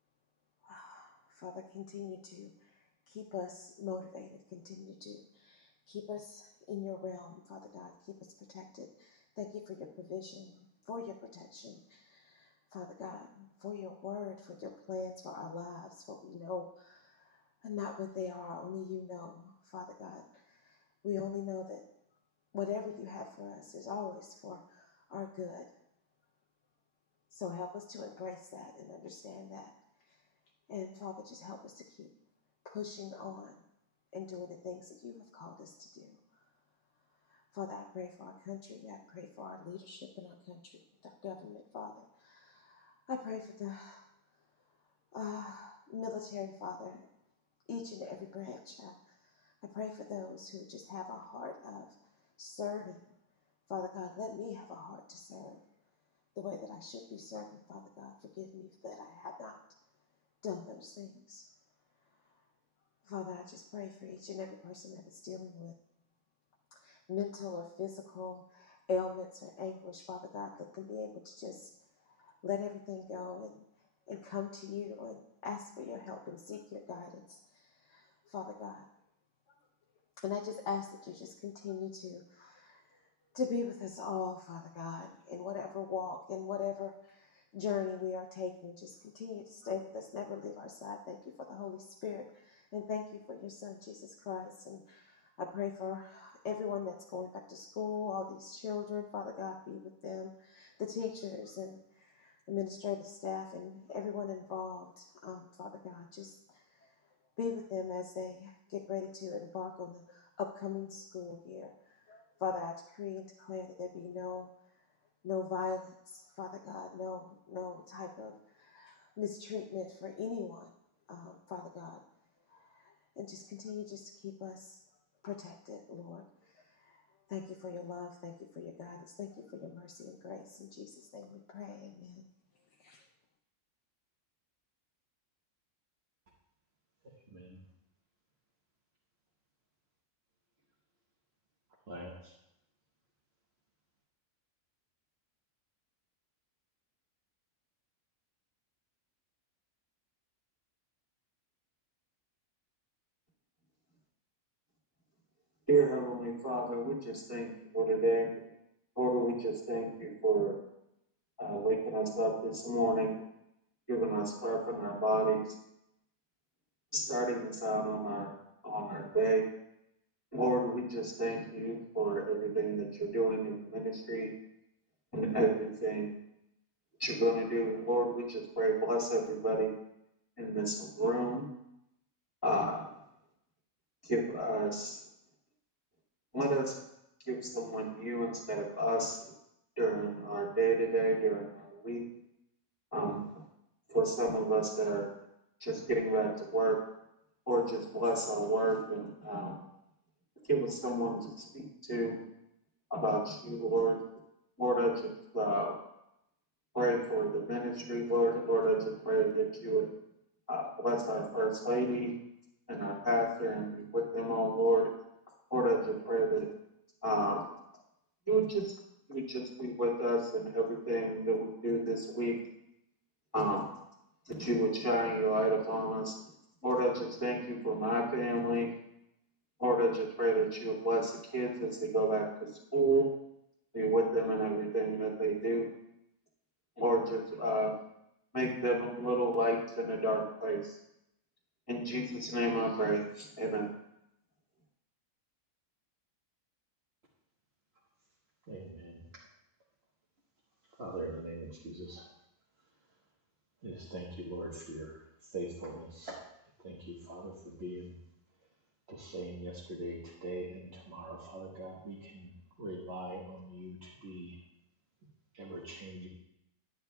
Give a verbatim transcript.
Father, continue to keep us motivated, continue to keep us in your realm, Father God, keep us protected. Thank you for your provision, for your protection, Father God, for your word, for your plans for our lives, for we know and not what they are, only you know, Father God. We only know that whatever you have for us is always for our good. So help us to embrace that and understand that. And Father, just help us to keep pushing on and doing the things that you have called us to do. Father, I pray for our country. I pray for our leadership in our country, our government, Father. I pray for the uh, military, Father, each and every branch. I, I pray for those who just have a heart of serving. Father God, let me have a heart to serve the way that I should be serving, Father God. Forgive me that I have not done those things. Father, I just pray for each and every person that is dealing with mental or physical ailments or anguish, Father God, let them be able to just let everything go and, and come to you and ask for your help and seek your guidance, Father God. And I just ask that you just continue to, to be with us all, Father God, in whatever walk, in whatever journey we are taking. Just continue to stay with us, never leave our side. Thank you for the Holy Spirit, and thank you for your Son, Jesus Christ. And I pray for everyone that's going back to school, all these children, Father God, be with them, the teachers and administrative staff and everyone involved, um, Father God, just be with them as they get ready to embark on the upcoming school year. Father, I decree and declare that there be no no violence, Father God, no no type of mistreatment for anyone, um, Father God, and just continue just to keep us protected, Lord. Thank you for your love. Thank you for your guidance. Thank you for your mercy and grace. In Jesus' name we pray, amen. Amen. Plants. Dear Heavenly Father, we just thank you for today. Lord, we just thank you for uh, waking us up this morning, giving us breath in our bodies, starting us out on our on our day. Lord, we just thank you for everything that you're doing in the ministry and everything that you're going to do. Lord, we just pray, bless everybody in this room. Uh, give us, let us give someone you instead of us during our day-to-day, during our week. Um, for some of us that are just getting back to work, or just bless our work and um, give us someone to speak to about you, Lord. Lord, I just uh, pray for the ministry, Lord. Lord, I just pray that you would uh, bless our First Lady and our pastor and be with them, oh Lord. Lord, I just pray that um, you would just you would just be with us in everything that we do this week. Um, that you would shine your light upon us. Lord, I just thank you for my family. Lord, I just pray that you would bless the kids as they go back to school. Be with them in everything that they do. Lord, just uh, make them little lights in a dark place. In Jesus' name I pray. Amen. Amen. Father, in the name of Jesus, I just thank you, Lord, for your faithfulness. Thank you, Father, for being the same yesterday, today, and tomorrow. Father God, we can rely on you to be ever changing.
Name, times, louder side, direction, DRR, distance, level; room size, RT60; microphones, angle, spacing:
voice 1, 0.6-2.5 3.1-8.2 8.5-20.8 21.0-21.8 22.5-25.6 27.3-29.7 30.7-32.1 32.6-33.6 34.1-36.2 37.3-40.7 41.0-44.1 45.1-47.0 47.7-51.9 52.4-53.0 53.7-55.6 56.4-59.6 60.4-61.4 63.0-65.7 66.8-71.7 72.2-73.6 74.1-78.8 80.2-82.8 83.3-106.9 107.4-114.5 115.2-120.7 121.1-122.0 122.5-124.8 125.2-127.0 127.3-132.3 132.8-133.1, left 7 dB, 60° left, 0 dB, 0.9 m, -41 dB
voice 2, 137.3-137.6 141.9-142.3 248.5-249.0 250.8-252.1 253.6-256.2 256.6-258.0 258.9-262.3 262.6-264.4 265.3-266.1, right 1 dB, 45° right, -5 dB, 1.5 m, -43 dB
voice 3, 155.7-158.3 159.0-160.6 161.4-163.1 163.9-165.4 166.9-168.3 168.6-169.4 170.3-174.3 175.1-176.1 177.0-179.7 180.4-181.5 182.4-182.9 184.0-185.0 186.3-186.8 187.3-189.3 189.8-192.0 192.9-193.3 193.9-195.1 195.6-196.8 197.5-199.6 200.5-202.2 202.9-204.0 204.6-205.8 206.7-209.9 210.5-212.1 212.7-214.9 215.5-216.5 217.0-217.5 218.3-218.7 219.1-222.4 223.3-223.7 224.3-226.2 226.6-228.8 229.6-233.1 233.7-235.7 236.8-237.7 238.3-240.8 241.7-243.7, right 1 dB, 15° left, -3 dB, 2.2 m, -31 dB
11.5 x 9.4 x 2.3 m, 0.80 s
omnidirectional pair, 1.6 m